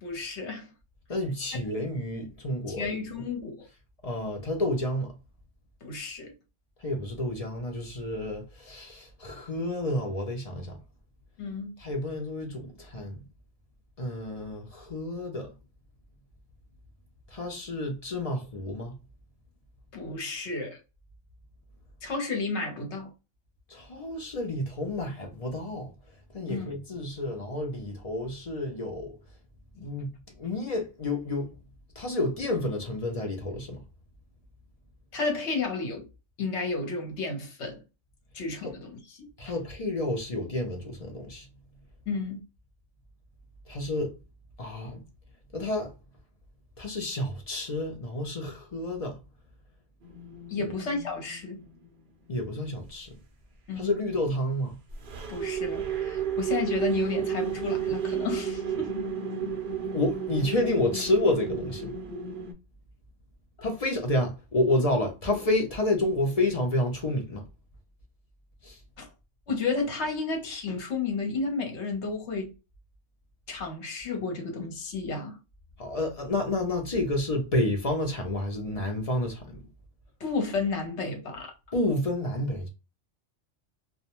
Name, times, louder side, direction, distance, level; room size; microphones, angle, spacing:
voice 1, 0.0-0.7 2.7-3.6 5.8-6.3 11.4-11.7 19.9-20.8 22.0-23.1 26.5-26.7 35.1-36.1 36.4-37.8 38.3-39.3 42.1-42.4 50.5-51.6 53.7-53.9 55.3-59.0 69.0-69.1 69.5-72.5 73.5-75.4 80.2-81.5, left 4 dB, 65° left, 1.0 m, -32 dB
voice 2, 1.1-3.2 4.0-5.1 6.8-10.8 11.8-13.2 14.0-15.5 17.3-19.0 23.7-25.9 26.3-29.2 29.8-30.1 30.4-31.5 32.0-33.8 38.6-38.7 39.4-41.5 43.7-44.1 44.6-45.0 45.5-45.9 46.8-49.2 50.6-50.8 52.3-53.1 53.8-54.7 59.9-61.9 63.6-67.4 68.6-68.8 75.8-79.6 81.7-82.7, left 1 dB, 45° left, 0.5 m, -30 dB
sound 1, 50.0-51.8 54.9-62.5, right 7 dB, 50° right, 0.6 m, -32 dB
2.4 x 2.2 x 2.8 m
omnidirectional pair, 1.3 m